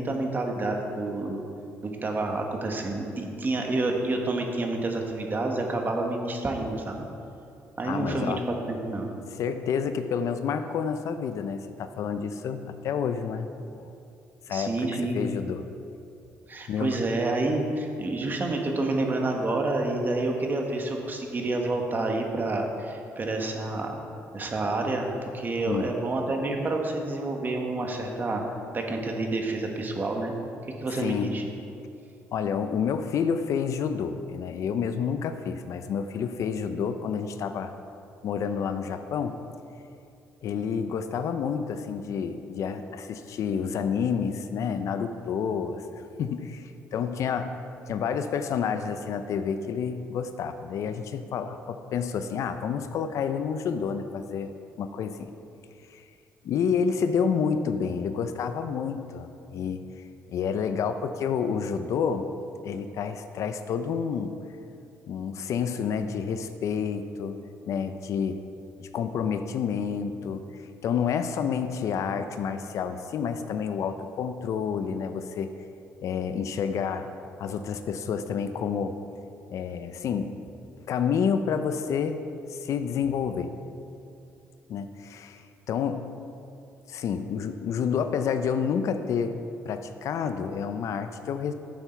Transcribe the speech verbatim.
da mentalidade do, do que estava acontecendo. E tinha, eu, eu também tinha muitas atividades e acabava me distraindo, sabe? Aí ah, não foi muito pra frente, não. Certeza que pelo menos marcou na sua vida, né? Você tá falando disso até hoje, né? Essa época sim, que você fez judô. Pois Deus. é, aí justamente eu tô me lembrando agora e daí eu queria ver se eu conseguiria voltar aí pra, pra essa, essa área, porque hum. é bom até mesmo para você desenvolver uma certa técnica de defesa pessoal, né? O que, que você sim. me diz? Olha, o meu filho fez judô. Eu mesmo nunca fiz, mas meu filho fez judô quando a gente estava morando lá no Japão. Ele gostava muito assim de, de assistir os animes, né, Naruto. Então tinha, tinha vários personagens assim na T V que ele gostava. Daí a gente falou, pensou assim, ah, vamos colocar ele no judô, né, fazer uma coisinha. E ele se deu muito bem, ele gostava muito. E, e era legal porque o, o judô, ele traz, traz todo um, um senso, né, de respeito, né, de, de comprometimento. Então não é somente a arte marcial em si, mas também o autocontrole, né, você é, enxergar as outras pessoas também como, é, assim, caminho para você se desenvolver, né? Então, sim, o judô, apesar de eu nunca ter praticado, é uma arte que eu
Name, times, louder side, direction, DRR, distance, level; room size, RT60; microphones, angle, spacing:
voice 1, 0.0-1.4 1.8-7.0 7.8-9.1 14.5-15.2 16.5-24.0 24.3-28.4 28.7-30.3 30.8-31.4, right 2 dB, 35° right, 2 dB, 1.4 m, -28 dB
voice 2, 7.8-8.4 9.4-13.9 14.5-15.7 16.7-17.0 25.7-25.9 31.0-31.3 32.3-37.7 38.2-39.4 40.4-46.6 46.9-47.5 47.9-54.5 54.8-55.3 55.9-56.0 56.4-59.8 60.3-62.3 62.6-64.3 65.1-67.4 67.7-68.4 68.8-75.5 76.0-77.1 77.4-78.9 79.5-80.4 80.9-82.2 82.5-83.5 84.7-86.1 86.9-89.3 89.6-91.5, left 6 dB, 70° left, 9 dB, 0.6 m, -29 dB
10.5 x 7.2 x 4.5 m, 2.6 s
cardioid pair, 85°, 6 cm